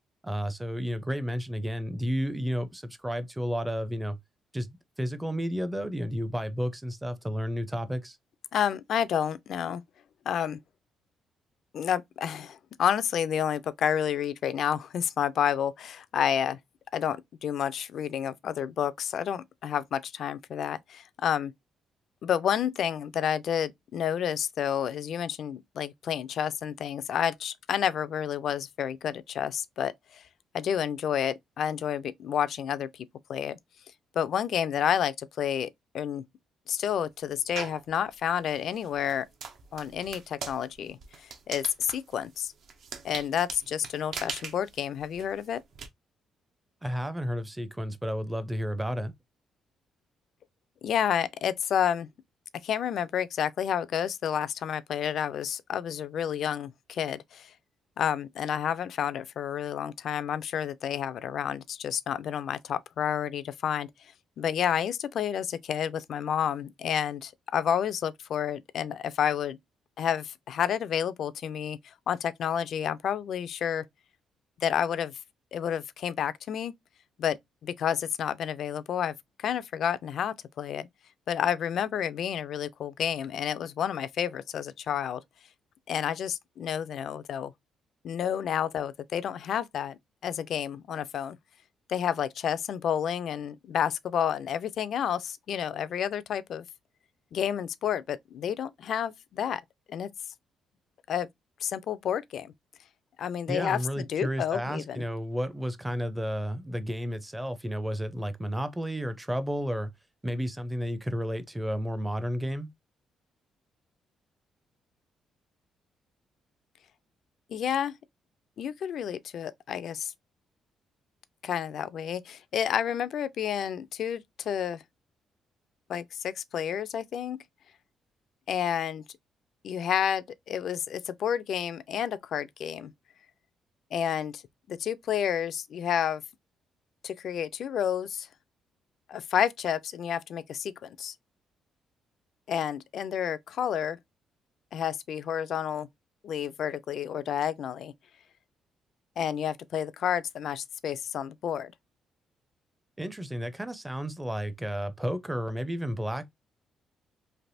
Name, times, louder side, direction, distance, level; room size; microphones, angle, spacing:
voice 1, 0.2-4.2 4.5-4.7 5.0-8.2 46.8-49.1 103.5-109.9 110.2-112.7 153.0-156.2, equal, 10° right, 0.5 m, -32 dB
voice 2, 8.5-9.8 10.3-10.6 11.7-16.6 16.9-21.5 22.2-30.2 30.5-33.6 34.2-35.7 35.9-36.2 36.7-39.3 39.7-42.5 43.0-45.6 50.8-52.1 52.6-57.5 58.0-63.9 64.4-69.6 70.0-73.9 74.6-75.1 75.5-76.7 77.2-80.9 81.3-85.2 85.9-87.5 88.0-91.4 91.9-96.7 97.3-99.6 99.9-100.1 101.1-101.3 101.6-102.5 103.2-105.0 117.5-117.9 118.6-120.1 121.4-124.8 125.9-127.4 128.5-129.0 129.6-132.9 133.9-134.4 134.7-136.2 137.0-138.3 139.1-141.1 142.5-144.0 144.7-145.9 146.2-147.9 149.2-151.7, left 9 dB, 65° left, 0.3 m, -30 dB
sound 1, 37.6-37.9 38.4-45.9, right 6 dB, 65° right, 0.6 m, -41 dB
3.3 x 2.5 x 2.6 m
cardioid pair, 90°, 0 cm